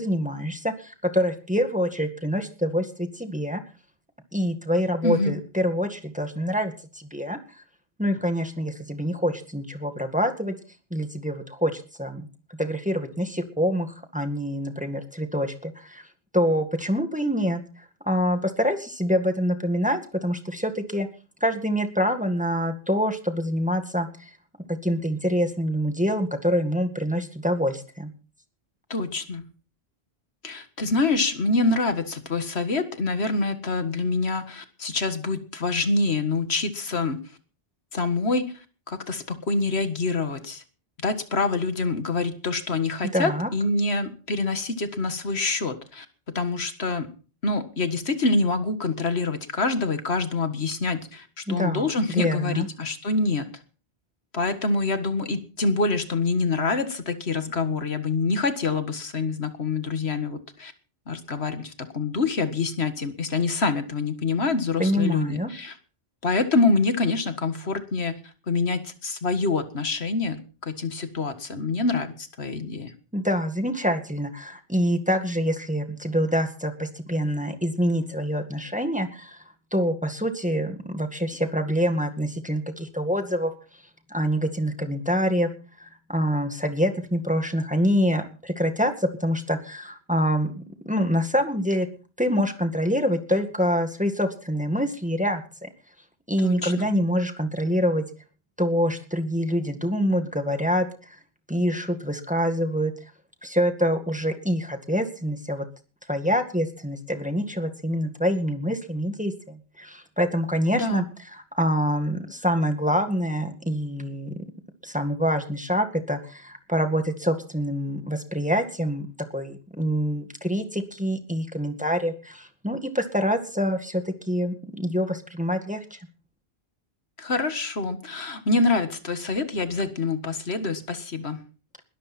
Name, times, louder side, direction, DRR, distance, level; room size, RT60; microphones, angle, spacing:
voice 1, 0.0-3.6 4.3-7.4 8.0-10.5 10.9-12.3 12.6-16.1 16.3-17.6 18.1-21.1 21.4-24.3 24.7-28.1 43.0-43.5 51.5-52.7 64.8-65.5 73.1-79.4 79.7-83.5 84.1-85.5 85.8-91.9 92.2-95.7 96.3-98.0 98.6-101.2 101.5-102.9 103.4-105.7 106.1-111.1 111.3-114.4 114.8-119.1 119.3-126.0, equal, 5° right, 7 dB, 2.0 m, -26 dB
voice 2, 5.0-5.4 28.9-29.4 30.4-37.2 37.9-40.6 41.0-46.1 46.4-47.1 47.4-53.5 54.3-60.7 61.1-65.8 66.2-68.2 68.5-72.9 96.4-96.9 110.7-111.1 127.2-131.4, left 3 dB, 80° left, 9 dB, 2.0 m, -26 dB
21.0 x 13.5 x 4.3 m, 0.38 s
omnidirectional pair, 1.1 m